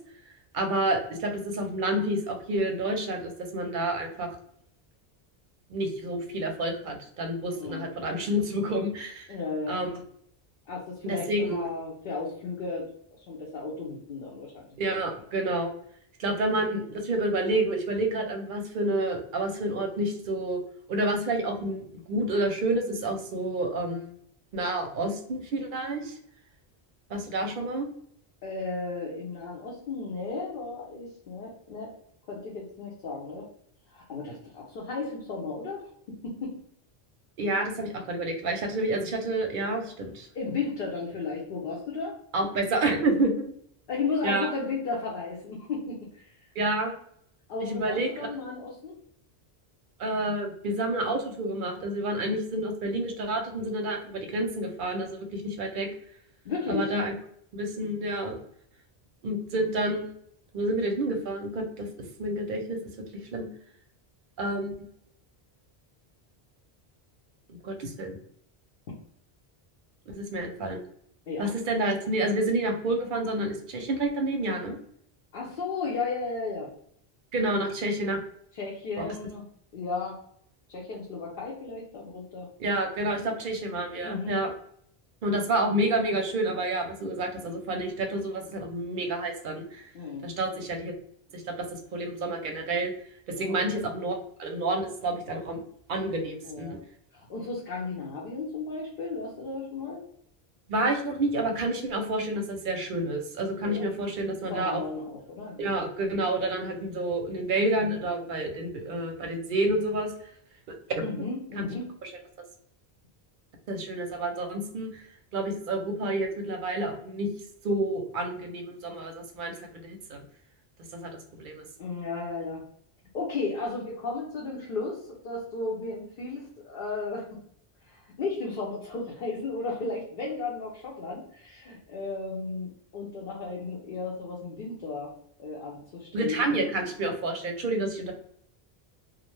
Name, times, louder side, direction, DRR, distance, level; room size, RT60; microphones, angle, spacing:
voice 1, 0.5-4.3 5.7-9.3 9.7-9.9 11.0-11.6 14.8-15.7 16.2-20.6 20.9-24.1 24.5-26.1 27.1-27.9 37.4-40.3 42.3-43.5 44.2-44.5 46.6-46.9 47.6-48.3 50.0-55.9 56.7-57.1 57.5-58.4 59.2-60.1 60.5-61.9 62.2-62.8 63.3-63.5 64.4-64.7 67.5-68.2 70.1-70.8 71.4-74.8 77.3-78.2 79.0-79.1 82.6-84.5 85.2-89.8 90.2-90.9 91.3-91.7 91.9-92.9 93.4-95.6 95.9-96.8 100.7-104.8 105.6-110.1 110.9-111.1 112.0-112.1 113.7-115.0 115.3-117.3 117.6-120.2 120.9-121.1 121.4-121.6 136.1-138.1, right 1 dB, 60° right, 3 dB, 0.6 m, -29 dB
voice 2, 7.5-7.8 9.3-9.8 10.7-12.9 13.3-15.0 28.4-31.9 32.3-33.5 33.9-36.6 40.3-42.2 43.9-46.3 47.5-49.0 56.4-56.9 71.3-71.5 75.3-76.7 78.5-79.5 79.7-80.2 80.7-82.5 84.0-84.4 89.9-90.3 93.4-93.7 96.4-96.8 97.1-100.0 103.6-103.9 104.5-105.7 106.0-106.1 111.0-111.9 121.8-122.6 123.1-127.4 127.8-135.1 135.4-136.6, left 4 dB, 65° left, -3 dB, 0.8 m, -34 dB
2.4 x 2.1 x 3.0 m, 0.67 s
omnidirectional pair, 1.1 m